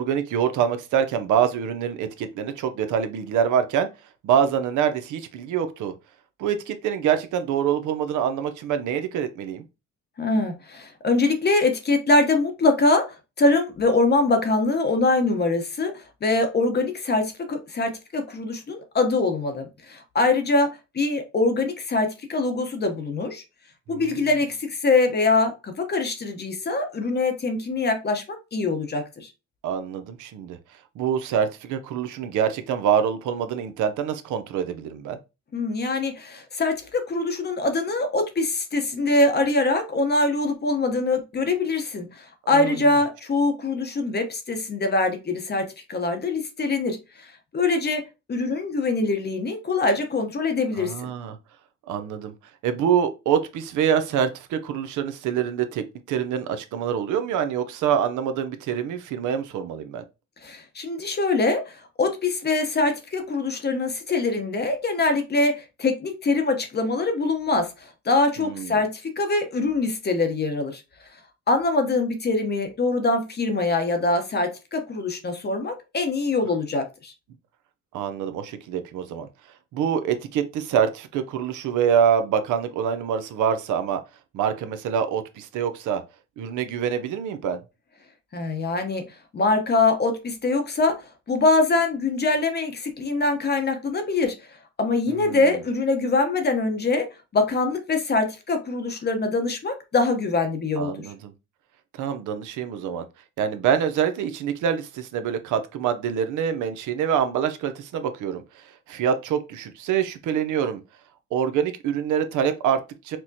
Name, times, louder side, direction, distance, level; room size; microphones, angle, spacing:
voice 1, 0.0-3.9 4.2-5.9 6.4-9.6 23.9-24.3 29.6-30.6 31.0-35.2 42.5-43.0 50.8-51.4 51.9-52.3 52.6-60.0 68.4-68.8 77.9-79.3 79.7-84.0 84.3-86.0 86.4-87.6 95.1-95.5 100.8-101.3 101.9-103.1 103.4-110.8 111.3-113.2, right 8 dB, 80° right, 0.6 m, -25 dB
voice 2, 10.2-13.0 13.4-20.7 20.9-23.4 23.9-29.3 35.5-48.0 48.3-51.1 60.4-70.8 71.5-77.1 88.3-89.0 89.3-94.3 94.8-97.1 97.3-101.1, left 3 dB, 35° left, 0.7 m, -23 dB
4.4 x 2.1 x 2.6 m
cardioid pair, 90°, 30 cm